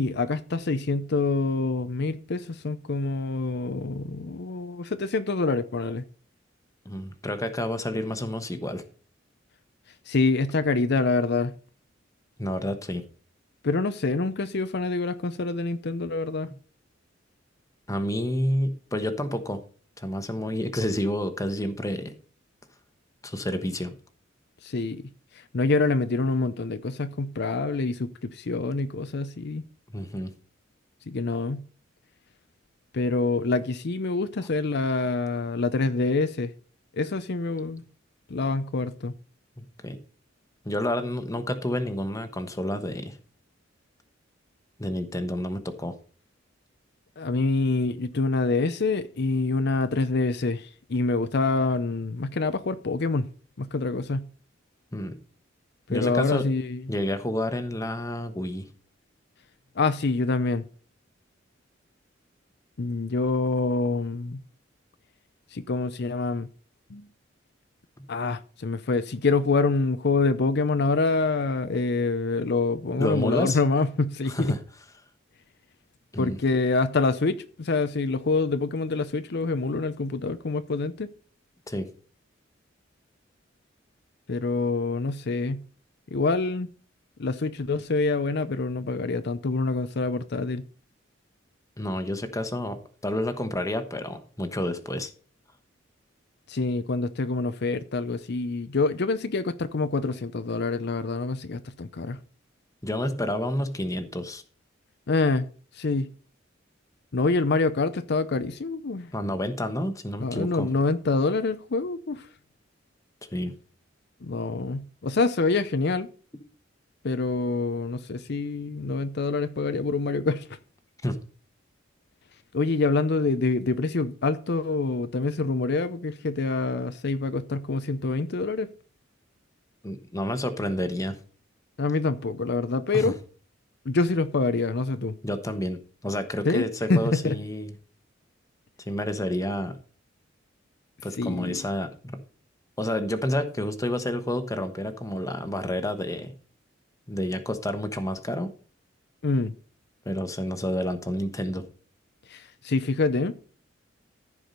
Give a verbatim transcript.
Y acá está seiscientos mil pesos, son como setecientos dólares, ponele. Mm, Creo que acá va a salir más o menos igual. Sí, está carita, la verdad. La verdad, sí. Pero no sé, nunca he sido fanático de las consolas de Nintendo, la verdad. A mí, pues yo tampoco. Se me hace muy excesivo casi siempre su servicio. Sí. No, y ahora le metieron un montón de cosas comprables y suscripción y cosas así. Ujú. Así que no. Pero la que sí me gusta es la, la tres D S. Esa sí me gu- la banco harto. Ok. Yo la verdad nu- nunca tuve ninguna consola de, de Nintendo, no me tocó. A mí yo tuve una D S y una tres D S. Y me gustaban más que nada para jugar Pokémon, más que otra cosa. Mm. Yo en ese Pero ahora caso sí. llegué a jugar en la Wii. Ah, sí, yo también. Mm, Yo. Sí, ¿cómo se llama? Ah, se me fue. Si quiero jugar un juego de Pokémon ahora, eh, lo pongo ¿Lo en emulador emulas? nomás. Sí. Mm. Porque hasta la Switch, o sea, si los juegos de Pokémon de la Switch los emulo en el computador como es potente. Sí. Pero no sé. Igual la Switch dos se veía buena, pero no pagaría tanto por una consola portátil. No, yo ese caso tal vez la compraría, pero mucho después. Sí, cuando esté como en oferta, algo así. Yo, yo pensé que iba a costar como cuatrocientos dólares, la verdad, no pensé que iba a estar tan cara. Yo me esperaba unos quinientos Eh, sí. No, y el Mario Kart estaba carísimo, pues. a noventa, ¿no? Si no me Ah, no, equivoco. noventa dólares el juego, uf. Sí. No. O sea, se veía genial, pero no sé si noventa dólares pagaría por un Mario Kart. Oye, y hablando de, de, de precio alto, también se rumorea porque el G T A seis va a costar como ciento veinte dólares. No me sorprendería. A mí tampoco, la verdad, pero yo sí los pagaría, no sé tú. Yo también. O sea, creo que ¿Sí? ese juego sí, sí merecería, pues, como Sí. esa. O sea, yo pensaba que justo iba a ser el juego que rompiera como la barrera de, de ya costar mucho más caro, Mm, pero se nos adelantó Nintendo. sí, fíjate.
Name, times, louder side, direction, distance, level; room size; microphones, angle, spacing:
voice 1, 0.0-6.0 10.1-11.5 13.6-16.5 24.6-25.1 25.3-29.6 31.1-31.6 32.9-36.5 36.9-37.8 38.3-39.1 47.2-53.3 53.6-54.3 55.9-56.8 59.8-60.6 62.8-64.4 65.5-66.5 66.9-67.1 68.1-74.6 76.2-81.1 84.3-85.6 86.1-86.7 87.2-90.6 96.5-102.2 105.1-105.5 105.7-106.1 107.1-109.1 110.2-112.3 114.2-116.1 117.0-120.5 122.5-128.7 131.8-133.2 133.8-135.1 136.4-136.6 136.9-137.4 141.2-141.7 149.2-149.5 152.3-153.3, left 3 dB, 60° left, 0.6 m, -26 dB
voice 2, 6.8-8.8 12.4-13.0 17.9-19.6 20.0-22.1 23.2-23.9 29.9-30.3 39.6-40.0 40.6-43.2 44.8-46.0 54.9-55.2 55.9-56.5 56.9-58.7 72.9-73.6 74.3-74.6 76.1-76.4 81.7-81.9 91.8-95.1 102.8-104.4 109.1-110.7 113.3-113.5 121.0-121.2 129.8-131.2 132.9-133.1 135.2-137.7 138.9-139.8 141.0-142.2 142.8-146.3 147.1-148.5 150.0-151.6, left 1 dB, 15° left, 1.1 m, -29 dB
14.5 x 4.9 x 5.3 m
head